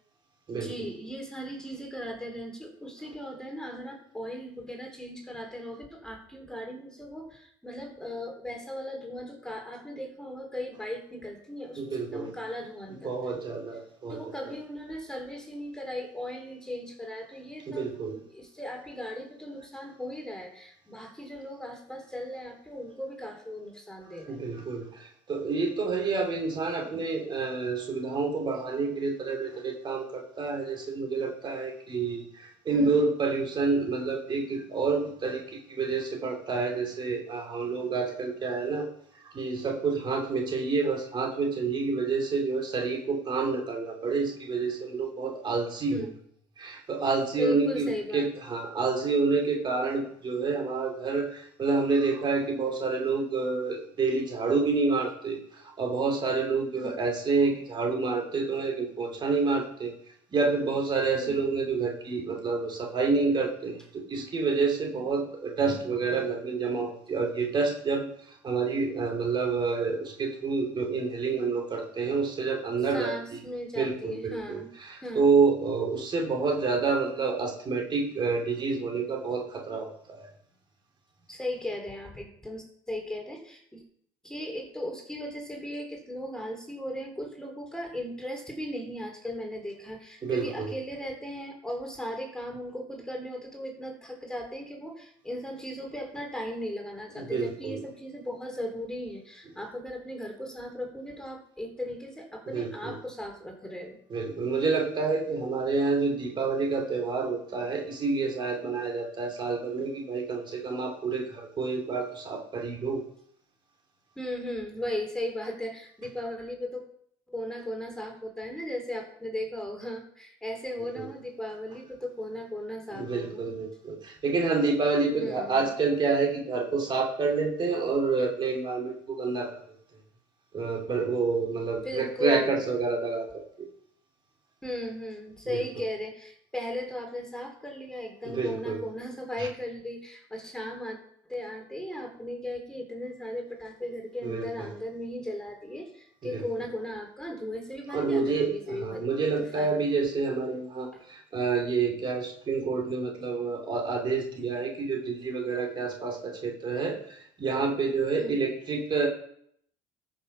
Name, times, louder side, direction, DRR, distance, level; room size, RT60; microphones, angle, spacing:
voice 1, 0.5-13.4 14.1-24.4 26.8-27.1 32.7-32.9 45.9-46.1 47.4-48.3 56.7-56.9 61.1-61.4 72.9-74.7 75.0-75.3 81.3-83.8 84.2-104.0 114.2-116.8 117.3-123.5 125.2-125.6 131.8-132.5 134.6-141.0 141.3-149.9 150.9-151.0 158.2-158.4, left 1 dB, 5° left, 3 dB, 3.3 m, -37 dB
voice 2, 11.8-12.3 13.0-14.2 17.7-18.2 24.3-38.9 39.2-46.1 46.6-59.9 60.3-68.1 68.4-73.1 73.8-80.3 90.2-90.7 97.2-97.8 102.5-102.9 104.1-113.0 121.0-121.1 122.9-129.6 130.5-133.3 133.6-133.7 135.5-135.6 138.2-138.8 139.4-139.5 144.2-144.7 146.3-146.4 147.9-159.1, right 4 dB, 40° right, 2 dB, 2.6 m, -28 dB
13.5 x 6.3 x 5.5 m, 0.67 s
supercardioid pair, 80°, 12 cm